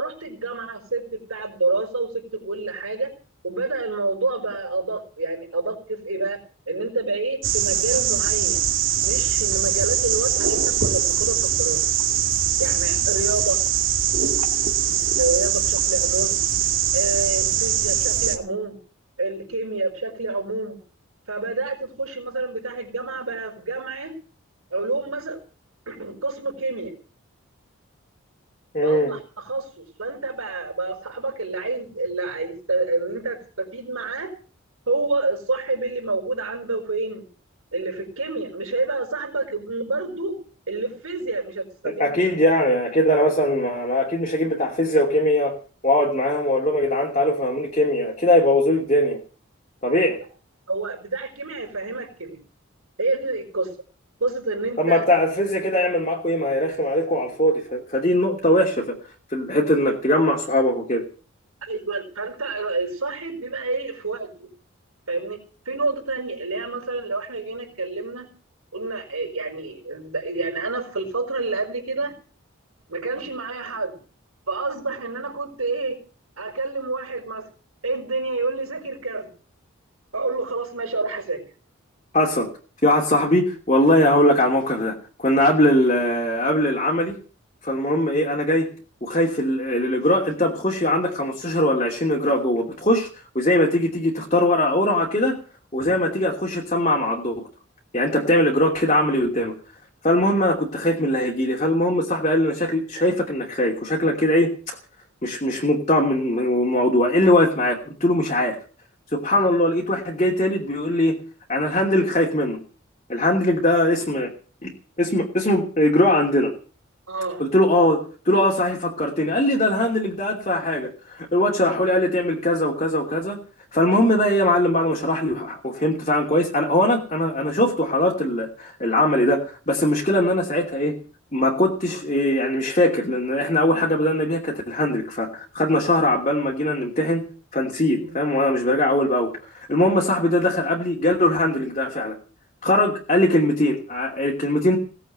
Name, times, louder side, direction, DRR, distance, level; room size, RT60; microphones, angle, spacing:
voice 1, 0.0-3.1 3.4-6.4 6.7-8.6 9.0-11.8 12.6-13.6 15.2-16.4 16.9-18.8 19.2-20.8 21.3-24.2 24.7-25.4 25.9-26.9 28.8-34.3 34.9-37.2 37.7-40.3 40.7-42.4 43.7-43.8 50.7-52.4 53.0-53.7 54.2-55.0 61.6-64.5 65.1-65.4 65.6-68.3 68.7-72.1 72.9-74.0 74.5-76.0 76.4-77.5 77.8-79.3 80.1-81.4 95.8-95.9 117.1-117.4 137.7-138.1, right 3 dB, 90° right, 0 dB, 5.0 m, -28 dB
sound 1, 7.4-18.4, right 9 dB, 65° right, 2.3 m, -22 dB
voice 2, 28.7-29.2 41.8-45.6 45.8-49.2 49.8-50.2 54.8-59.0 59.3-61.0 82.1-82.5 82.8-87.2 87.6-88.7 89.0-93.1 93.3-95.4 95.7-97.5 97.9-99.5 100.0-104.8 105.2-108.6 109.1-111.2 111.5-112.6 113.1-114.3 114.6-114.7 115.0-116.5 117.4-123.4 123.7-131.0 131.3-137.2 137.5-139.3 139.7-142.1 142.6-144.8, left 1 dB, 30° left, 0 dB, 2.9 m, -21 dB
19.0 x 7.9 x 9.3 m, 0.40 s
head